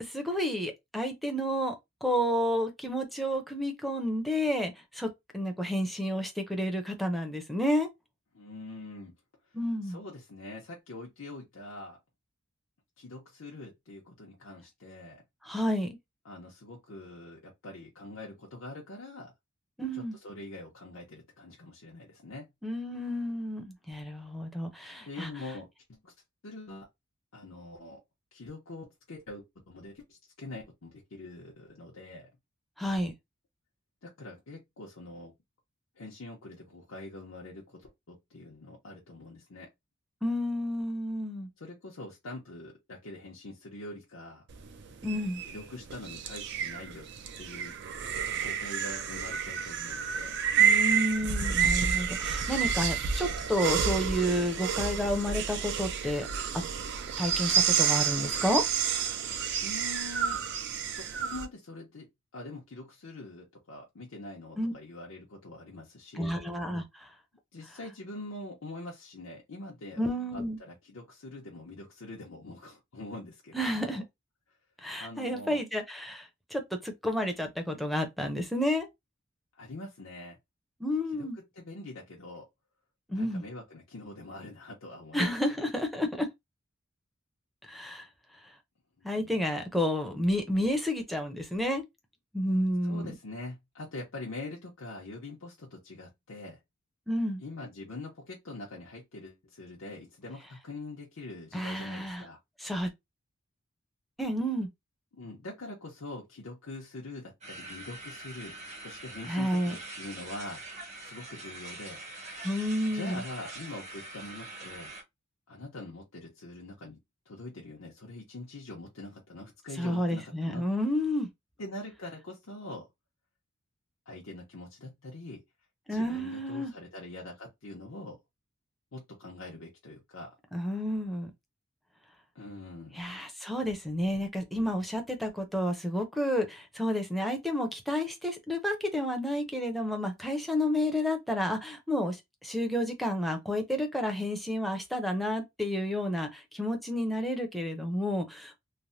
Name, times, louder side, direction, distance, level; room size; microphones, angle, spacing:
voice 1, 0.0-1.7 2.0-5.1 5.3-7.9 9.5-10.0 15.4-16.0 19.8-20.2 22.6-25.3 32.8-33.1 40.2-41.5 45.0-45.4 50.6-56.3 57.2-58.6 64.6-64.7 66.1-67.1 70.0-70.6 73.5-74.0 74.8-78.9 80.8-81.4 83.1-83.4 85.1-86.3 87.7-88.1 89.0-91.8 92.3-93.1 97.1-97.4 101.5-102.2 102.6-102.9 104.2-104.7 109.3-109.7 112.4-113.2 119.8-121.3 125.9-126.7 130.5-131.3 132.9-148.6, equal, ahead, 0.6 m, -30 dB
voice 2, 8.3-9.1 9.8-12.0 13.0-15.2 16.2-19.3 19.9-22.5 25.0-26.1 26.4-26.9 27.3-28.0 28.3-32.3 34.0-35.3 36.0-39.7 41.6-44.4 45.4-47.1 47.4-47.8 48.4-50.4 59.6-60.4 60.9-62.1 62.3-66.3 67.5-70.0 70.3-74.0 75.0-75.6 79.5-80.4 81.1-82.5 83.1-85.3 89.0-89.4 92.8-96.6 97.4-102.4 105.1-110.6 111.0-112.0 112.9-114.9 115.5-117.0 117.3-120.7 121.6-122.9 124.1-125.4 125.9-128.2 128.9-130.3 132.3-133.0, left 2 dB, 75° left, 0.8 m, -44 dB
sound 1, 44.5-61.5, right 7 dB, 60° right, 0.5 m, -29 dB
sound 2, 107.4-115.0, right 2 dB, 35° right, 0.8 m, -44 dB
3.2 x 2.1 x 2.6 m
head